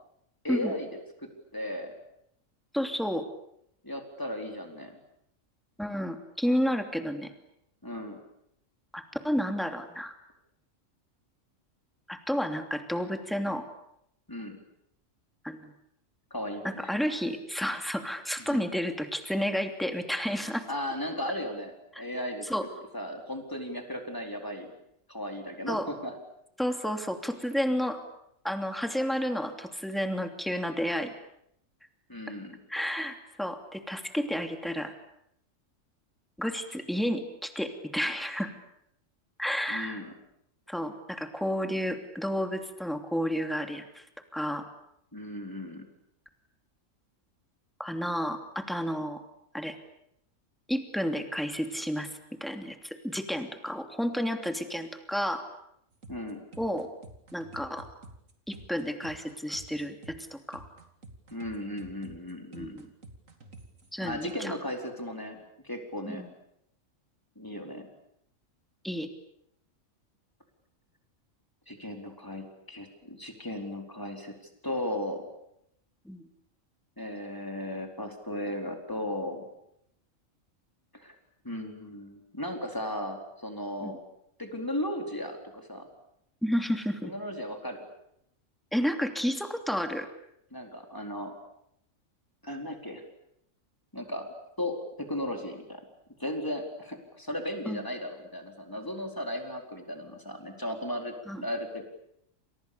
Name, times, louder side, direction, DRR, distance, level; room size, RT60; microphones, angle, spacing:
voice 1, 0.4-0.9 1.2-1.9 3.8-5.0 7.8-8.2 14.3-14.6 16.3-16.9 18.4-18.7 20.4-22.5 22.9-24.7 25.1-26.1 32.1-32.6 39.7-40.1 45.1-45.9 56.1-56.4 61.3-62.8 64.0-66.2 67.4-67.9 71.7-74.4 74.6-75.3 77.0-79.4 80.9-81.2 81.4-84.0 84.4-85.9 87.0-87.9 90.5-91.3 92.4-93.0 93.9-95.8 96.2-101.8, left 1 dB, 15° left, 3 dB, 4.4 m, -36 dB
voice 2, 2.7-3.3 5.8-7.3 8.9-10.1 12.1-13.6 15.4-15.7 16.6-20.7 22.4-22.7 25.7-25.9 26.6-28.0 28.4-31.1 32.7-34.9 36.4-38.5 39.4-40.0 40.7-44.0 44.3-44.7 47.8-49.2 49.5-49.7 50.7-52.1 52.4-55.5 56.6-56.9 57.3-57.9 58.5-60.7 62.5-62.9 63.9-64.5 66.1-66.3 68.8-69.1 76.0-76.3 83.8-84.0 86.4-87.1 88.7-90.1 97.6-97.8 101.3-101.5, equal, ahead, 5 dB, 2.9 m, -31 dB
sound 1, 55.9-64.3, right 2 dB, 80° right, 3.1 m, -50 dB
29.5 x 28.0 x 7.0 m, 0.77 s
omnidirectional pair, 1.3 m